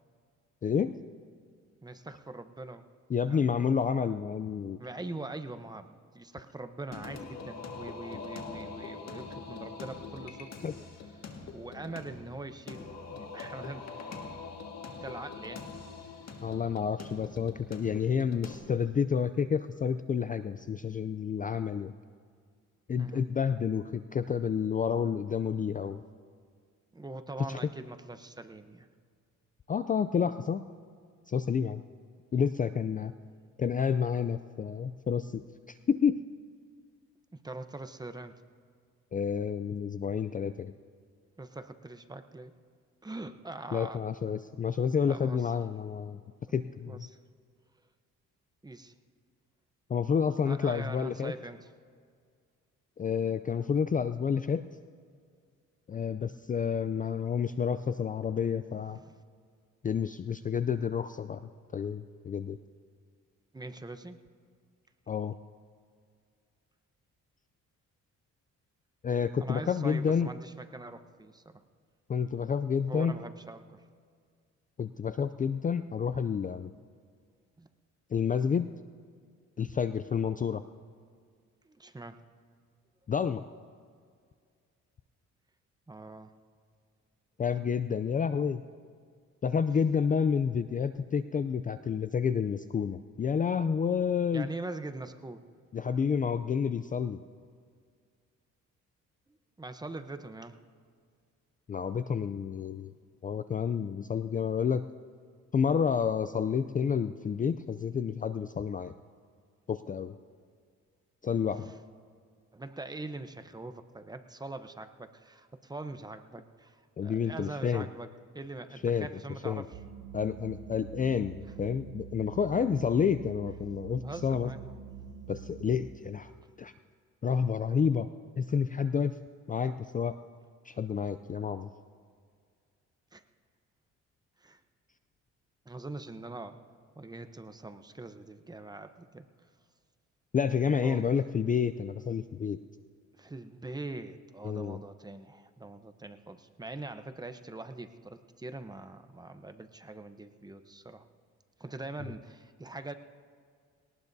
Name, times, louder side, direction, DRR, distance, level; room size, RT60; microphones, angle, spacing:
voice 1, 0.6-1.0 3.1-4.8 10.6-10.7 16.4-21.9 22.9-26.0 27.5-27.6 29.7-30.6 31.3-31.8 32.3-33.1 33.6-36.2 39.1-40.7 43.7-46.2 46.5-47.1 49.9-51.3 53.0-54.6 55.9-59.0 59.8-62.6 65.1-65.3 69.0-70.3 72.1-73.1 74.8-76.7 78.1-78.7 79.6-80.6 83.1-83.4 87.4-88.6 89.4-94.5 95.7-97.2 101.7-102.9 103.2-104.8 105.5-108.9 109.7-110.2 111.2-111.7 117.0-117.9 118.8-119.1 119.4-119.6 120.1-124.5 125.3-126.3 126.6-126.7 127.2-128.1 128.4-129.1 129.5-130.1 130.6-131.7 140.3-142.6 144.4-144.8, left 7 dB, 30° left, 12 dB, 0.4 m, -29 dB
voice 2, 1.8-2.8 3.3-3.7 4.8-10.5 10.8-10.9 11.5-14.2 15.0-15.6 23.0-23.2 26.9-28.9 37.3-38.3 41.4-42.5 43.0-44.0 45.1-45.4 46.9-47.2 48.6-48.9 50.4-51.7 58.9-59.1 63.5-64.2 69.4-71.6 72.9-73.8 77.6-77.7 81.6-82.2 85.9-86.3 94.3-95.4 99.6-100.5 111.5-111.8 112.5-118.1 118.3-119.8 124.0-124.8 133.1-133.2 134.4-134.6 135.7-136.6 136.9-139.3 140.8-141.1 143.2-151.1 151.6-152.9, right 2 dB, 15° right, 9 dB, 0.8 m, -43 dB
Singing, 6.9-18.5, left 4 dB, 60° left, 2.0 m, -43 dB
sound 1, 119.7-125.8, right 7 dB, 90° right, 3.2 m, -45 dB
20.5 x 19.0 x 2.7 m, 2.1 s
cardioid pair, 90°, 30 cm